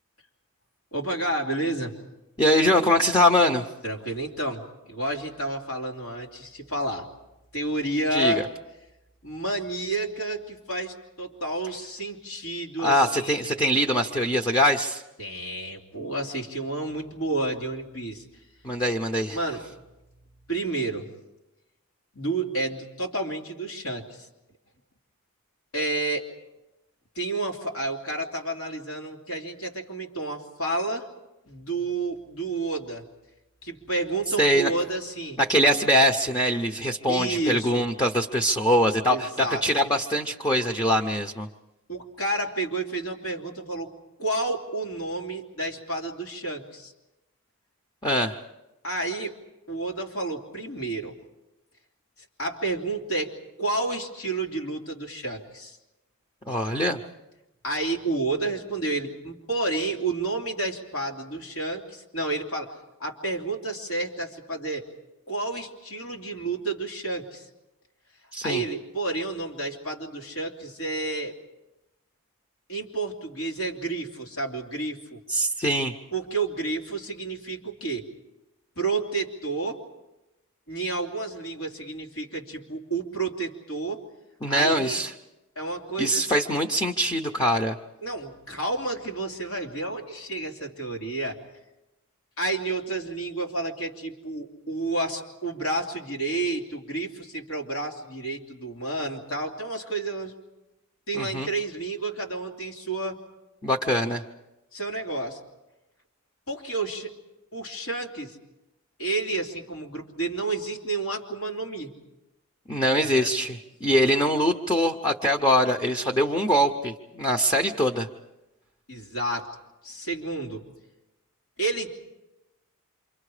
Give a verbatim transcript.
Opa, Gá, beleza? E aí, João, como é que você tá, mano? Tranquilo então. Igual a gente tava falando antes de falar. Teoria Diga. maníaca que faz total sentido, Ah, você tem, você assim. tem lido umas teorias legais? Tempo, assisti uma muito boa de One Piece. Manda aí, manda aí. Mano, primeiro, do, é do- totalmente do Shanks. É, tem uma. fa- ah, O cara tava analisando, que a gente até comentou, uma fala do, do Oda. Que perguntam Sei, na- pro Oda assim. naquele S B S, né? Ele responde Isso, perguntas das pessoas e tal. Dá pra tirar exato. bastante coisa de lá mesmo. O cara pegou e fez uma pergunta, falou: qual o nome da espada do Shanks? Ah, Aí o Oda falou: primeiro, a pergunta é qual o estilo de luta do Shanks? olha. Aí o Oda respondeu ele, porém, o nome da espada do Shanks. Não, ele fala: a pergunta certa a se fazer é qual o estilo de luta do Shanks? Aí Sim. ele, porém, o nome da espada do Shanks é. Em português é grifo, sabe? O grifo. Sim. Porque o grifo significa o quê? Protetor. Em algumas línguas significa tipo o protetor. Não, Aí isso, é uma coisa isso faz assim. muito sentido, cara. Não, calma que você vai ver aonde chega essa teoria. Aí em outras línguas fala que é tipo o, o braço direito, o grifo sempre é o braço direito do humano e tal. Tem umas coisas. Tem lá em Uhum, três línguas, cada uma tem sua bacana. seu negócio. Porque o, o Shanks, ele, assim como o grupo dele, não existe nenhum Akuma no Mi. Não existe. E ele não lutou até agora. Ele só deu um golpe na série toda. Exato. Segundo, ele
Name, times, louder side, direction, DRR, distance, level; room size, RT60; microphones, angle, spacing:
voice 1, 0.9-1.9 3.8-7.1 7.5-8.4 9.2-13.5 15.2-18.2 19.3-19.6 20.5-21.1 22.1-24.3 25.7-26.3 27.1-31.1 31.5-33.1 33.6-35.4 37.1-37.8 39.1-39.6 41.9-43.9 44.2-46.9 48.8-49.3 49.7-51.2 52.4-53.3 53.6-55.8 57.6-64.9 65.3-67.5 68.4-71.3 72.7-75.2 76.1-78.0 78.8-79.8 80.7-84.0 84.5-85.0 85.5-86.3 88.0-91.4 92.4-100.3 101.1-103.2 104.7-105.4 106.5-107.1 107.5-108.4 109.0-111.9 112.9-113.3 118.9-119.5 119.8-120.6 121.6-121.9, right 2 dB, 85° left, 0 dB, 3.1 m, -30 dB
voice 2, 2.4-3.6 8.1-8.4 12.8-15.0 18.6-19.4 34.4-34.7 35.4-41.5 48.0-48.4 56.5-57.0 68.3-68.6 75.3-75.9 84.4-85.1 86.0-87.7 101.1-101.5 103.6-104.2 112.7-118.1, equal, 20° left, 1 dB, 0.8 m, -23 dB
28.0 x 25.5 x 5.0 m, 0.97 s
head